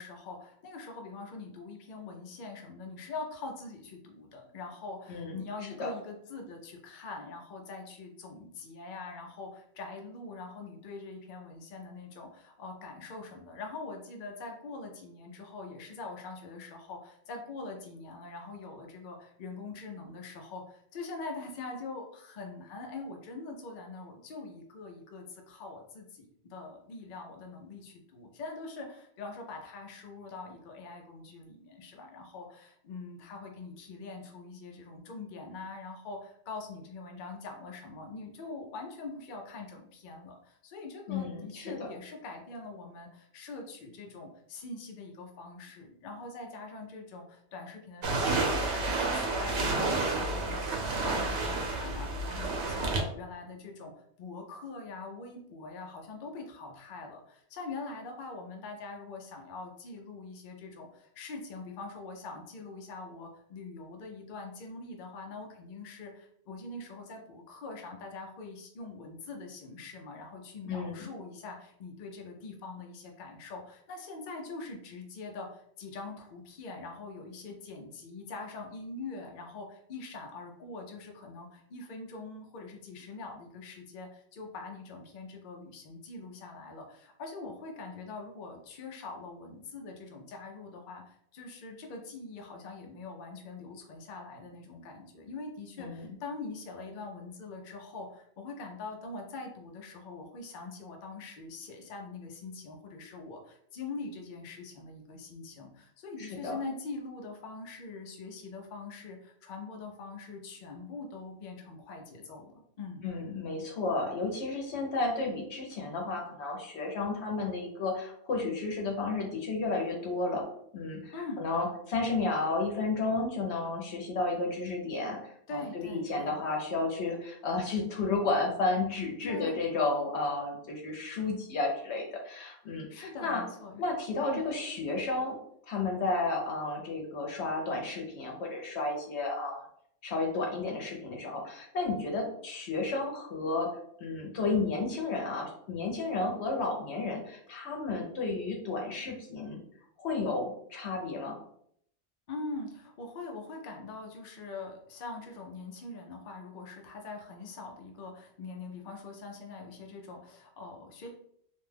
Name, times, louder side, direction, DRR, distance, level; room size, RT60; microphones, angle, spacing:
voice 1, 0.0-113.0 121.1-121.4 125.5-126.3 129.2-129.7 132.9-133.8 134.3-134.4 152.3-161.1, left 3 dB, 55° left, 2 dB, 0.6 m, -43 dB
voice 2, 5.1-5.4 5.8-5.9 41.1-41.9 70.6-71.1 95.8-96.2 106.2-106.6 113.0-120.5 120.7-133.4 133.8-135.4 135.7-139.7 140.0-143.7 144.0-149.6 150.0-151.4, left 3 dB, 80° left, 1 dB, 1.0 m, -32 dB
sound 1, 48.0-53.0, right 3 dB, 90° right, 0.9 m, -30 dB
2.5 x 2.2 x 3.2 m, 0.68 s
omnidirectional pair, 1.1 m